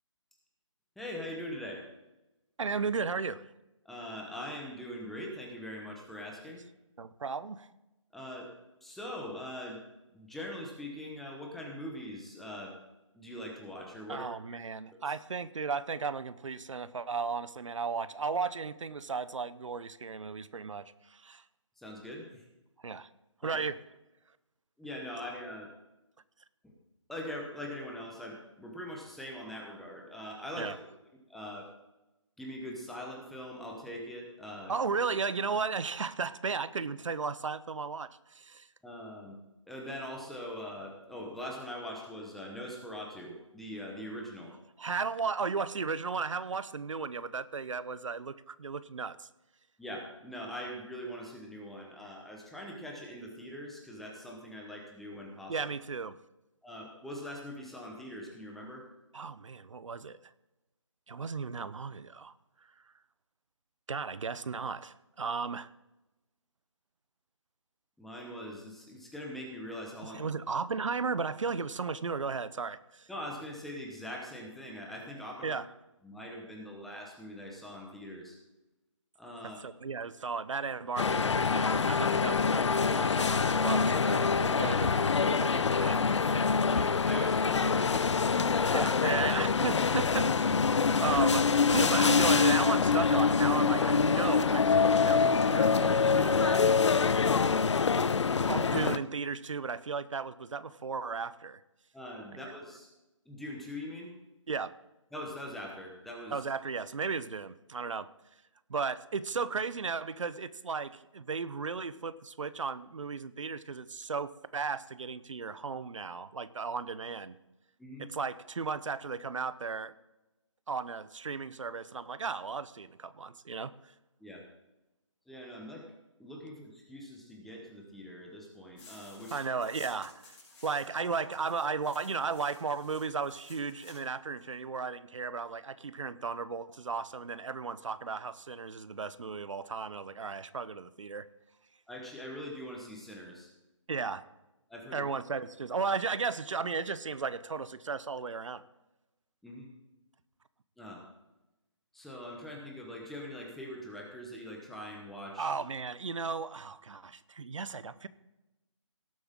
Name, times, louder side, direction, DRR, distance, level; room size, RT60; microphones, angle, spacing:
voice 1, 1.0-1.9 3.8-6.6 8.1-8.5 8.8-9.8 10.1-12.7 13.1-14.6 14.9-15.0 21.8-22.4 23.4-23.6 24.8-25.7 26.6-26.7 27.1-30.7 31.3-31.7 32.4-34.7 38.8-39.4 39.7-44.6 49.8-55.6 56.6-58.8 68.0-70.2 73.1-75.6 76.0-78.4 79.2-79.6 86.4-88.2 88.5-88.9 101.9-102.9 103.2-104.1 105.1-106.4 117.8-118.1 124.2-124.4 125.3-125.9 126.2-129.4 141.9-143.5 144.7-145.1 149.4-149.7 150.8-151.0 151.9-155.5, left 1 dB, ahead, -1 dB, 1.0 m, -42 dB
voice 2, 2.6-3.4 7.0-7.7 14.1-21.4 22.8-23.1 23.4-23.8 30.6-30.7 34.7-38.7 44.8-49.3 55.5-56.2 59.1-60.2 61.1-62.3 63.9-65.7 70.1-73.1 75.4-75.6 79.4-86.5 88.7-90.6 91.0-96.8 98.3-101.6 104.5-104.8 106.3-108.1 108.7-117.4 118.1-119.9 120.7-123.7 129.3-130.3 130.6-141.3 143.9-144.3 144.9-148.6 155.4-158.1, right 5 dB, 75° right, 16 dB, 0.7 m, -35 dB
sound 1, 81.0-99.0, left 5 dB, 60° left, 0.7 m, -25 dB
sound 2, 128.8-134.1 134.4-134.5, left 3 dB, 20° left, 5.1 m, -55 dB
18.0 x 7.9 x 3.6 m, 0.97 s
hypercardioid pair, 165°, 17 cm